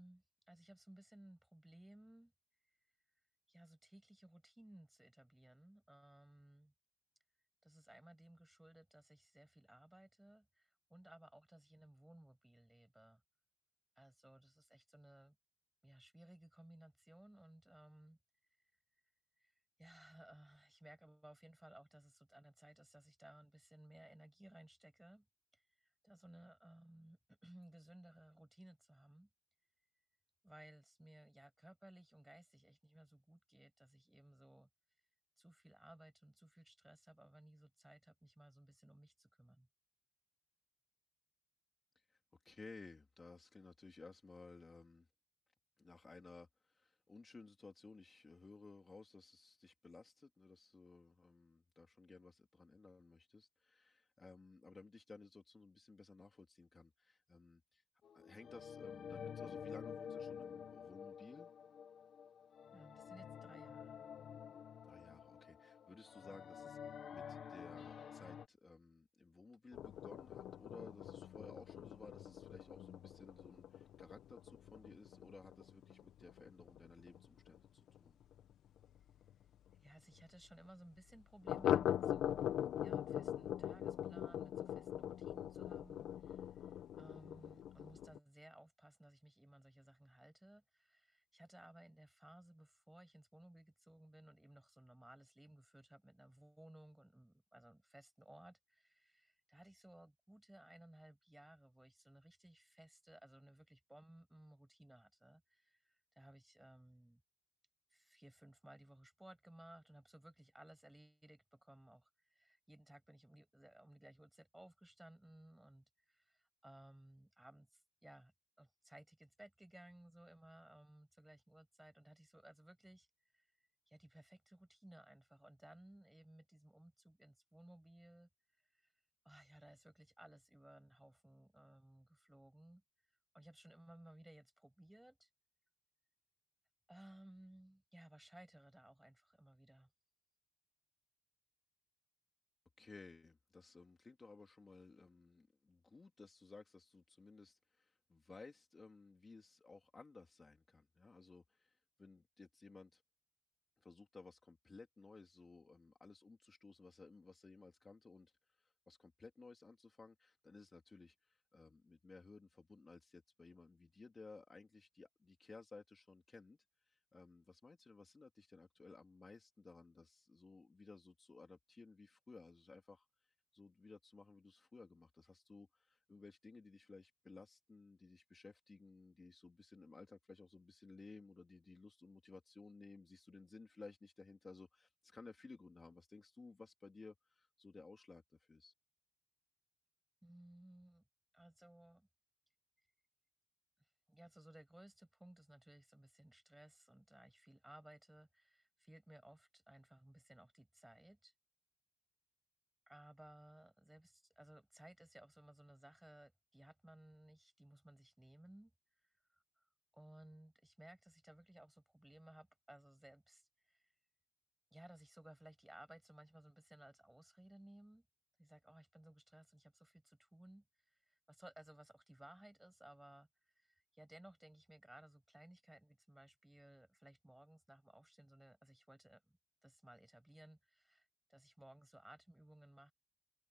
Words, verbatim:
Also, ich habe so ein bisschen 'n Problem, ja, so tägliche Routinen zu etablieren. Ähm, das ist einmal dem geschuldet, dass ich sehr viel arbeite und aber auch, dass ich in einem Wohnmobil lebe. Also, das ist echt so eine ja, schwierige Kombination und, ähm, ja, äh, ich merke aber auf jeden Fall auch, dass es so an der Zeit ist, dass ich da ein bisschen mehr Energie reinstecke, da so eine ähm, gesündere Routine zu haben. Weil es mir, ja, körperlich und geistig echt nicht mehr so gut geht, dass ich eben so zu viel arbeite und zu viel Stress habe, aber nie so Zeit habe, mich mal so ein bisschen um mich zu kümmern. Okay, das klingt natürlich erstmal ähm, nach einer unschönen Situation. Ich, äh, höre raus, dass es dich belastet, ne, dass du, ähm, da schon gern was dran ändern möchtest. Ähm, aber damit ich deine Situation so ein bisschen besser nachvollziehen kann, ähm, ha hängt das, ähm, damit also, wie lange wohnst du schon im Wohnmobil? Ähm, das sind jetzt drei Jahre. drei Jahre, okay. Würdest du sagen, dass es mit der Zeit, ähm, im Wohnmobil begonnen hat oder dass es vorher auch schon so war, dass es vielleicht auch so ein bisschen so ein Charakterzug von dir ist oder hat das wirklich mit der Veränderung deiner Lebensumstände zu tun? Ja, also ich hatte schon immer so ein bisschen Probleme damit, so, ja, 'n festen Tagesplan mit so festen Routinen zu haben, ähm, und muss da sehr aufpassen, dass ich mich eben an solche Sachen halte. Ich hatte aber in der Phase, bevor ich ins Wohnmobil gezogen bin und eben noch so ein normales Leben geführt habe mit einer Wohnung und 'nem also 'n festen Ort, da hatte ich so gute eineinhalb Jahre, wo ich so eine richtig feste also eine wirklich Bombenroutine hatte. Da habe ich, ähm vier, fünfmal die Woche Sport gemacht und habe so wirklich alles erledigt bekommen. Auch jeden Tag bin ich um die se um die gleiche Uhrzeit aufgestanden und, ähm, abends, ja, auch zeitig ins Bett gegangen, so immer, ähm, zur gleichen Uhrzeit. Und da hatte ich so also wirklich, ja, die perfekte Routine einfach. Und dann eben mit diesem Umzug ins Wohnmobil, ah ja, da ist wirklich alles über 'n Haufen, ähm, geflogen. Und ich habe schon immer mal wieder jetzt probiert, ähm, ja, aber scheitere da auch einfach immer wieder. Okay, das, ähm, klingt doch aber schon mal, ähm, gut, dass du sagst, dass du zumindest weißt, ähm, wie es auch anders sein kann, ja? Also, wenn jetzt jemand versucht, da was komplett Neues, so, ähm, alles umzustoßen, was er im was er jemals kannte und was komplett Neues anzufangen, dann ist es natürlich, ähm, mit mehr Hürden verbunden als jetzt bei jemandem wie dir, der eigentlich die die Kehrseite schon kennt. Ähm, was meinst du denn, was hindert dich denn aktuell am meisten daran, das so wieder so zu adaptieren wie früher? Also, es einfach so wieder zu machen, wie du es früher gemacht hast. Hast du irgendwelche Dinge, die dich vielleicht belasten, die dich beschäftigen, die dich so ein bisschen im Alltag vielleicht auch so ein bisschen lähmen oder die die Lust und Motivation nehmen? Siehst du den Sinn vielleicht nicht dahinter? Also, es kann ja viele Gründe haben. Was denkst du, was bei dir so der Ausschlag dafür ist? Hm, also, ja, also so der größte Punkt ist natürlich so ein bisschen Stress und da ich viel arbeite, fehlt mir oft einfach ein bisschen auch die Zeit. Aber selbst also Zeit ist ja auch so immer so eine Sache, die hat man nicht, die muss man sich nehmen. Und ich merke, dass ich da wirklich auch so Probleme habe, also selbst ja, dass ich sogar vielleicht die Arbeit so manchmal so ein bisschen als Ausrede nehme. Ich sage: „Oh, ich bin so gestresst und ich habe so viel zu tun." Was soll also was auch die Wahrheit ist, aber ja, dennoch denke ich mir gerade so Kleinigkeiten wie zum Beispiel vielleicht morgens nach dem Aufstehen so eine also ich wollte das mal etablieren, dass ich morgens so Atemübungen mache.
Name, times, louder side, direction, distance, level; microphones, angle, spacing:
voice 1, 0.0-2.3 3.5-6.7 7.6-13.2 14.0-15.4 15.8-18.2 19.4-19.5 19.8-25.3 25.5-29.3 30.4-34.7 35.4-39.7 62.7-64.0 79.8-86.6 87.0-107.2 107.9-118.3 118.6-123.1 123.3-123.5 123.9-128.3 128.7-128.9 129.2-132.8 133.3-135.3 136.9-139.9 190.2-191.0 191.3-192.1 194.1-201.3 202.9-208.7 209.9-213.8 214.7-218.1 218.4-223.3 223.6-232.9, right 1 dB, 5° right, 7.5 m, -61 dB
voice 2, 42.4-45.1 45.8-57.8 58.1-61.5 64.8-78.2 142.8-153.0 153.8-188.7, left 3 dB, 30° left, 3.3 m, -58 dB
sound 1, 58.0-68.5, left 8 dB, 60° left, 1.6 m, -50 dB
sound 2, 69.7-79.0 79.3-79.4 79.7-79.8 80.2-80.3 81.4-88.2, left 10 dB, 75° left, 1.4 m, -42 dB
cardioid pair, 90°, 0 cm